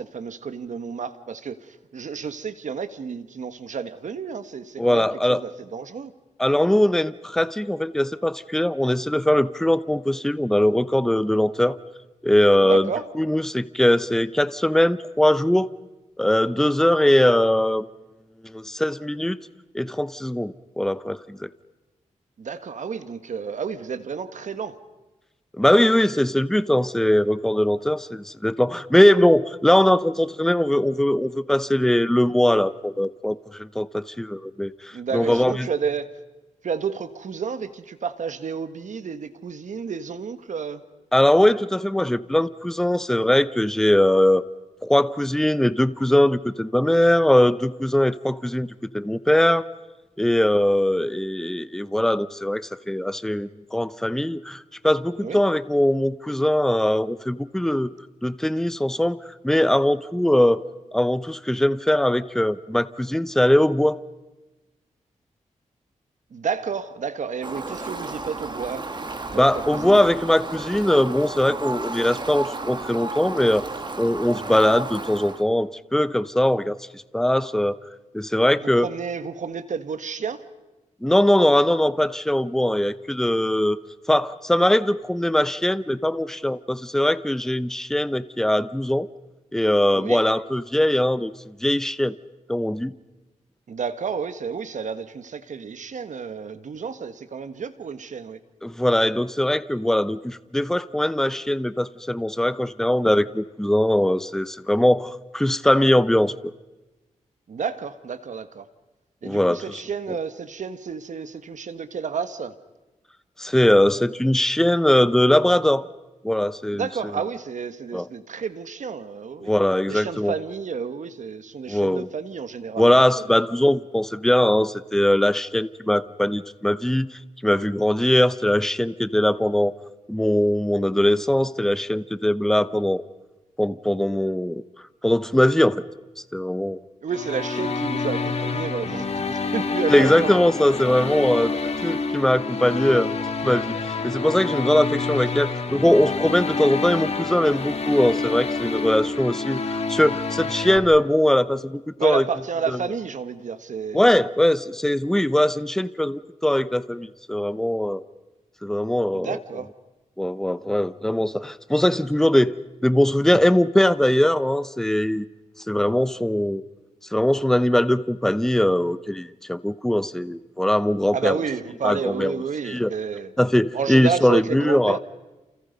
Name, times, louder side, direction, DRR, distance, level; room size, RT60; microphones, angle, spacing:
voice 1, 0.0-6.1 12.6-13.0 22.4-24.8 34.9-36.1 36.6-40.8 55.2-55.4 66.3-68.8 69.3-70.1 78.6-80.4 89.9-90.2 93.7-98.4 107.5-108.7 109.2-112.5 116.7-119.5 119.9-123.3 137.0-140.4 152.0-154.1 159.1-159.7 171.1-173.3 173.7-175.0, right 6 dB, 70° right, 12 dB, 1.5 m, -31 dB
voice 2, 4.8-5.4 6.4-11.8 12.2-12.9 13.2-15.7 16.2-17.9 18.4-19.4 19.7-21.5 25.6-35.7 41.1-44.4 44.8-48.7 48.9-49.7 50.2-57.9 58.2-60.6 60.9-64.0 69.3-73.7 74.0-77.8 78.1-78.9 81.0-83.8 84.1-89.1 89.5-92.1 92.5-92.9 98.6-106.3 109.2-109.6 113.4-115.8 116.2-116.9 117.9-118.1 119.4-120.3 121.7-122.1 122.8-129.7 130.1-133.0 133.6-134.6 135.0-135.8 136.3-136.8 139.9-141.6 141.8-143.1 143.4-152.2 153.9-158.0 158.6-159.4 160.2-162.5 162.8-165.2 165.7-166.6 167.1-171.4 171.8-172.3 172.7-172.9 173.4-175.0, left 1 dB, 5° left, 15 dB, 0.8 m, -21 dB
Fowl, 67.4-75.4, right 3 dB, 35° right, 2.4 m, -33 dB
sound 1, 137.1-150.8, left 4 dB, 55° left, 2.8 m, -27 dB
29.5 x 28.5 x 5.3 m, 1.1 s
wide cardioid pair, 85°, 13 cm